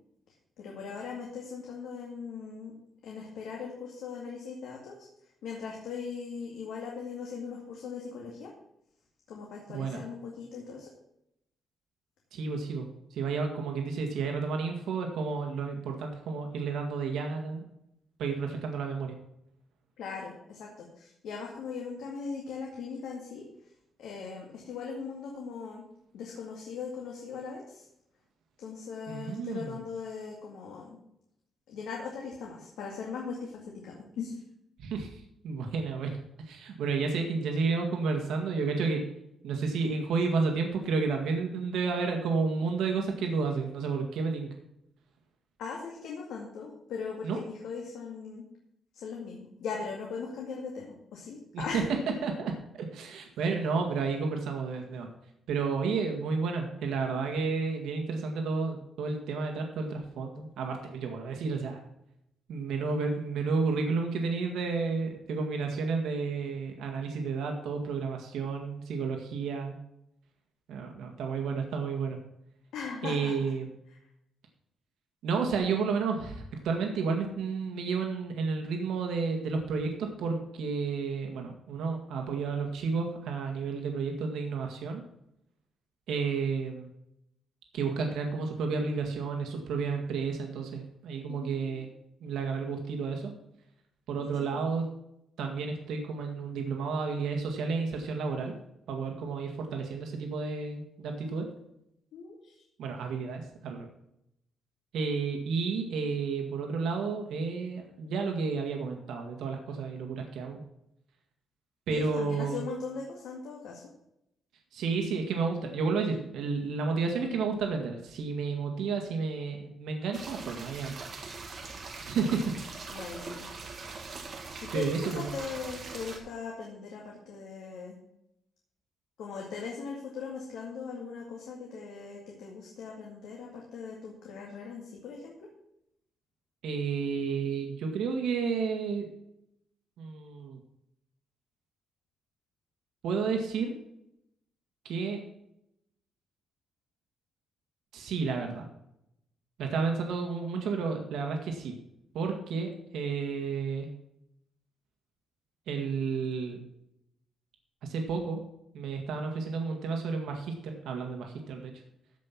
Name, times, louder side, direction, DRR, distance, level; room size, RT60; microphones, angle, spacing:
voice 1, 0.6-2.7 3.0-5.0 5.4-8.5 9.3-10.9 20.0-23.5 24.0-25.8 26.1-27.9 28.6-30.9 31.7-34.4 45.6-48.4 48.9-51.8 72.7-73.3 91.3-91.8 94.4-94.6 102.1-102.5 111.9-113.8 122.9-123.5 124.7-128.0 129.2-135.5, left 5 dB, 90° left, -1 dB, 2.1 m, -39 dB
voice 2, 9.7-10.0 12.3-17.6 18.2-19.1 29.1-29.8 34.8-36.2 36.4-39.0 39.4-44.5 47.2-47.4 51.5-51.8 52.2-52.5 52.8-55.1 55.5-61.8 62.5-69.8 70.7-72.2 73.0-73.7 75.2-85.0 86.1-86.9 87.7-91.9 92.2-93.3 94.1-94.8 95.4-98.5 98.9-101.5 102.8-103.9 104.9-110.6 111.9-112.6 114.7-121.0 121.4-121.5 122.0-122.4 123.4-123.6 124.7-125.3 136.6-139.1 140.0-140.6 143.0-143.7 144.8-145.2 147.9-148.7 149.6-151.7 152.1-153.9 155.7-156.6 157.8-158.4 158.7-161.7, right 4 dB, 85° right, 3 dB, 1.7 m, -31 dB
sound 1, 120.1-126.2, right 4 dB, 35° right, 1.7 m, -42 dB
14.0 x 5.4 x 5.9 m, 0.80 s
cardioid pair, 160°, 0 cm